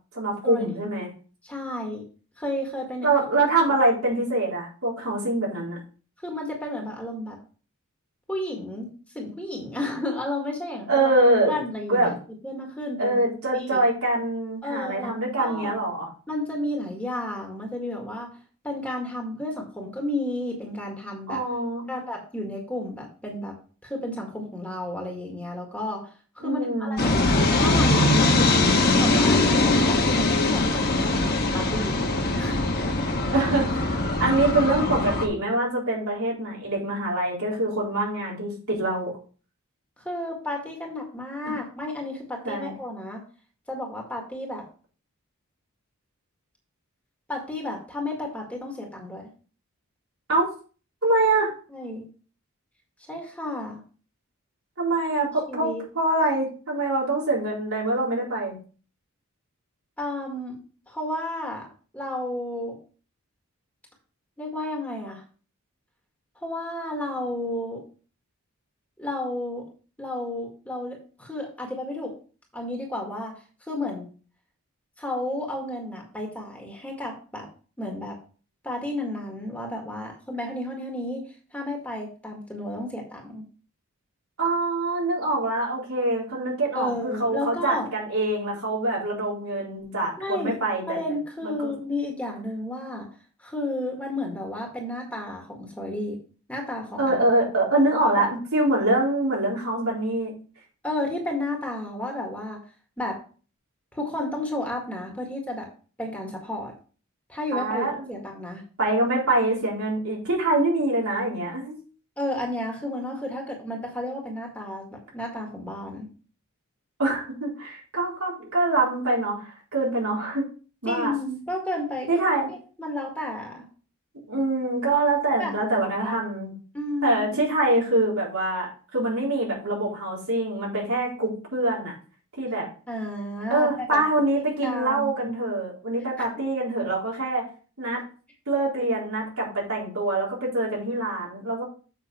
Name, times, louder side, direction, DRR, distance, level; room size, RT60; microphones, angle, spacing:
voice 1, 0.1-1.1 3.0-5.8 10.9-11.6 11.9-12.1 13.0-16.1 21.3-21.9 26.4-27.0 33.3-39.1 41.5-41.6 42.4-42.7 50.3-50.5 51.0-51.5 54.8-58.6 84.4-91.0 91.4-91.7 97.0-100.3 107.5-108.1 108.8-111.8 117.0-120.5 120.8-121.1 122.1-122.5 124.3-126.5 127.0-131.9 132.4-132.7 133.5-137.5 137.8-138.0 138.5-141.6, right 2 dB, 85° right, -4 dB, 4.2 m, -24 dB
voice 2, 1.4-2.0 2.4-3.1 6.2-7.4 8.3-11.1 11.5-12.2 12.4-13.2 13.5-13.8 14.6-15.8 16.3-18.3 18.6-21.4 21.9-23.5 23.8-26.1 26.4-28.6 29.0-32.0 32.4-32.5 40.1-43.2 43.7-44.6 47.3-49.3 51.7-52.1 53.1-53.8 55.5-55.8 60.0-60.6 60.9-62.8 64.4-65.2 66.4-67.8 69.0-69.6 70.0-72.1 72.5-73.4 73.7-74.1 75.0-77.5 77.8-78.2 78.6-81.2 81.5-83.4 86.7-87.9 90.2-90.6 90.9-93.1 93.4-96.2 96.5-97.2 98.0-98.3 100.8-102.6 103.0-103.2 103.9-105.7 106.0-106.7 107.3-108.6 112.2-116.1 120.9-122.2 122.5-123.6 125.4-126.2 126.7-127.5 132.9-134.0 134.4-135.3, left 1 dB, 5° left, 0 dB, 1.9 m, -32 dB
sound 1, 27.0-35.3, left 2 dB, 45° left, 1.4 m, -22 dB
7.4 x 5.9 x 4.4 m, 0.39 s
head